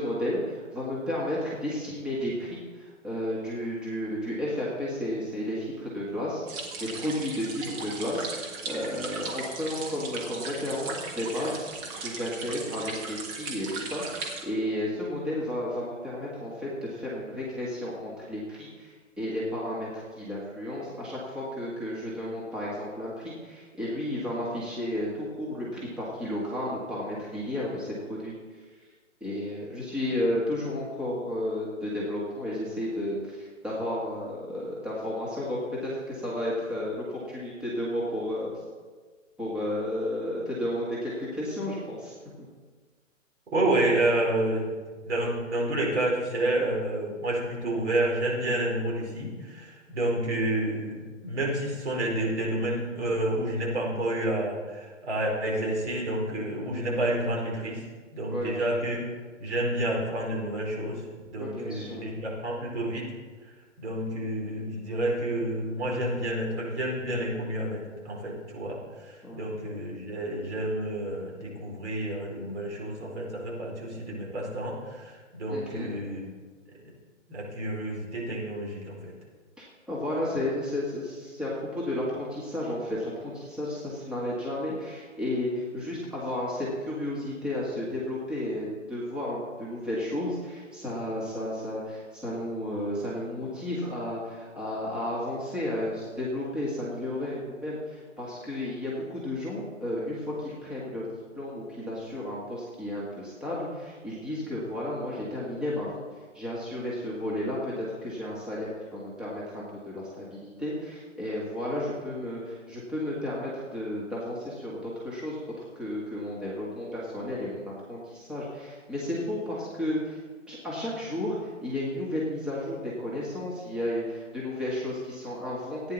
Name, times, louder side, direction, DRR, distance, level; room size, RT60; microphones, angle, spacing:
voice 1, 0.0-11.7 12.0-28.6 29.2-38.5 39.4-42.2 58.3-58.5 58.8-59.0 61.4-62.0 69.2-69.4 75.5-76.0 79.9-101.1 101.3-106.0 106.3-120.2 120.5-125.9, left 1 dB, ahead, -7 dB, 1.8 m, -32 dB
sound 1, 6.5-14.4, right 4 dB, 25° right, 1.7 m, -37 dB
voice 2, 43.5-44.7 45.0-57.8 58.1-59.0 59.4-63.1 63.8-76.3 77.3-79.1, right 1 dB, 60° right, -3 dB, 4.5 m, -29 dB
15.0 x 9.7 x 4.2 m, 1.5 s
figure-of-eight pair, 130°, 38 cm